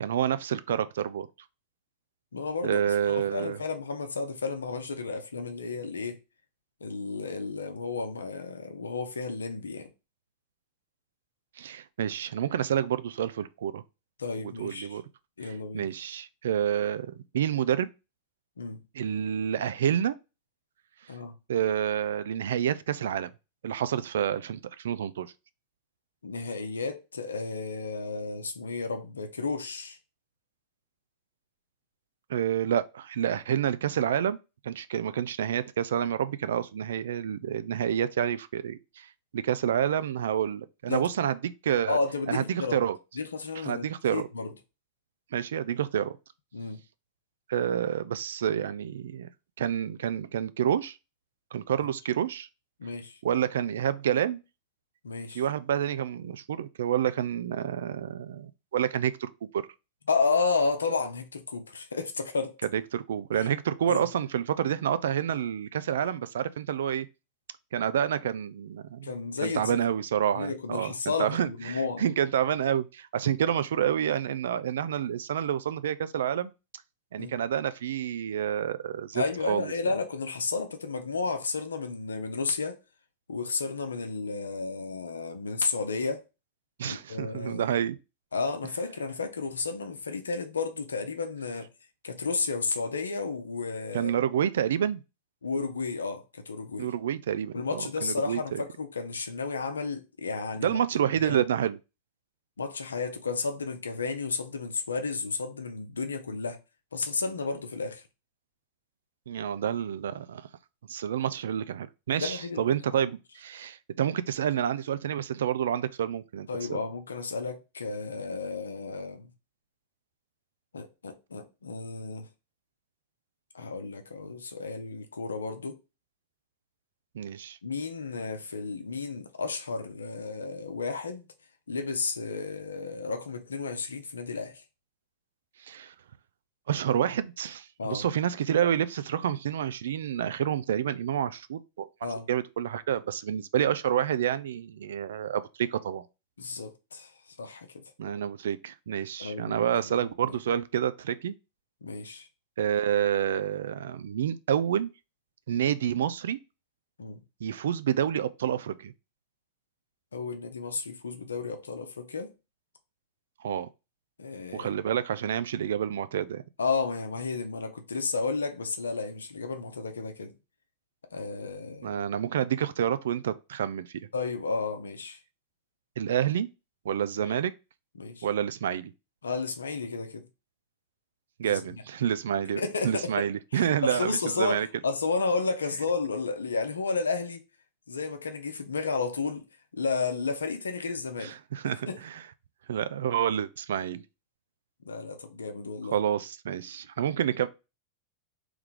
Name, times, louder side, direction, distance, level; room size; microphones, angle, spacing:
voice 1, 0.0-1.3 2.6-3.6 11.6-13.8 14.4-15.0 15.4-17.9 19.0-20.1 21.5-23.3 23.6-25.3 32.3-34.4 34.6-42.0 42.3-43.0 43.6-44.3 45.3-46.2 47.5-49.3 49.6-51.0 51.5-52.5 53.2-54.4 55.3-59.6 62.7-67.1 67.7-69.1 69.4-70.9 71.2-76.5 77.1-79.7 86.8-88.0 93.9-95.0 96.8-98.6 100.6-101.8 109.3-110.5 110.9-116.8 127.1-127.6 135.6-135.9 136.7-141.9 142.3-146.0 148.0-151.3 152.6-154.9 155.5-156.4 157.4-158.9 163.4-163.7 164.5-166.4 171.8-173.9 176.0-176.5 176.8-177.5 178.2-178.9 181.4-184.7 191.2-192.1 192.7-194.0 195.9-197.5, right 9 dB, 60° right, 0.3 m, -28 dB
voice 2, 2.3-6.2 6.8-9.9 14.2-15.0 15.4-15.9 18.6-18.8 21.1-21.3 26.2-30.0 40.9-41.1 41.9-42.8 43.1-44.5 46.5-46.8 52.8-53.2 55.0-55.4 60.1-62.6 63.3-63.5 63.9-64.1 69.0-69.8 70.4-72.1 77.2-77.3 79.1-82.8 83.3-86.3 86.8-87.7 88.3-91.7 92.0-94.1 95.4-96.9 97.5-100.8 101.2-101.4 102.6-106.6 106.9-108.0 112.2-113.0 116.5-119.3 120.7-122.3 123.5-125.8 127.6-131.3 131.7-134.6 137.8-138.0 142.0-142.3 146.4-147.1 147.4-147.9 149.2-150.0 150.2-150.4 151.8-152.3 155.6-155.7 157.0-157.2 160.1-162.3 164.2-164.8 166.6-170.4 171.1-172.0 174.1-175.2 177.2-177.3 178.0-178.3 179.2-180.3 181.4-181.7 182.6-183.3 183.5-187.4 187.9-189.5 189.7-191.3 191.9-192.0 194.9-196.0, left 4 dB, 70° left, 0.6 m, -32 dB
3.4 x 3.1 x 3.6 m
figure-of-eight pair, 90°, 0 cm